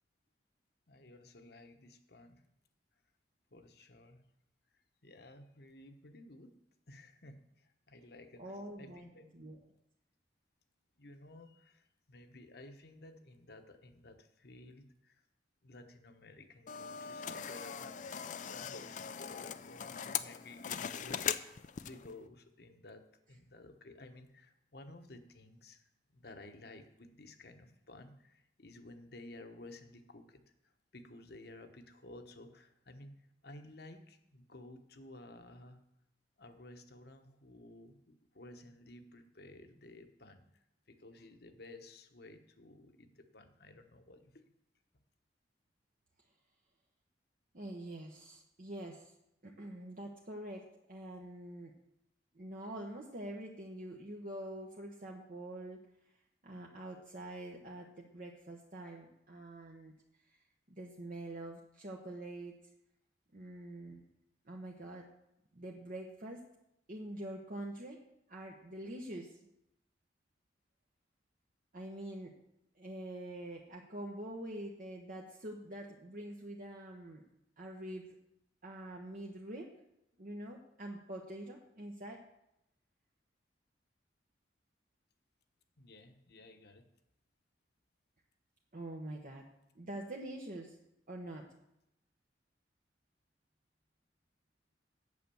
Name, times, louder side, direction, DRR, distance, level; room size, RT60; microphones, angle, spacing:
voice 1, 0.9-2.4 3.5-4.2 4.7-6.6 6.9-9.2 11.0-15.2 15.6-18.1 18.5-25.8 26.1-30.4 30.9-35.8 36.4-44.5 85.8-86.8, left 2 dB, 60° left, 7 dB, 1.1 m, -54 dB
voice 2, 8.4-9.1 9.3-9.6 47.5-49.1 49.4-51.7 52.3-55.8 56.4-60.0 60.7-62.5 63.3-64.0 64.5-65.1 65.5-66.4 66.9-68.0 68.3-69.3 71.7-72.3 72.8-77.2 77.6-78.0 78.6-79.7 80.2-82.2 88.7-89.4 89.8-90.8 91.1-91.5, right 1 dB, 50° right, -1 dB, 1.1 m, -45 dB
sound 1, 16.7-22.1, left 8 dB, 45° left, 0.5 m, -40 dB
8.5 x 8.0 x 7.0 m, 0.82 s
head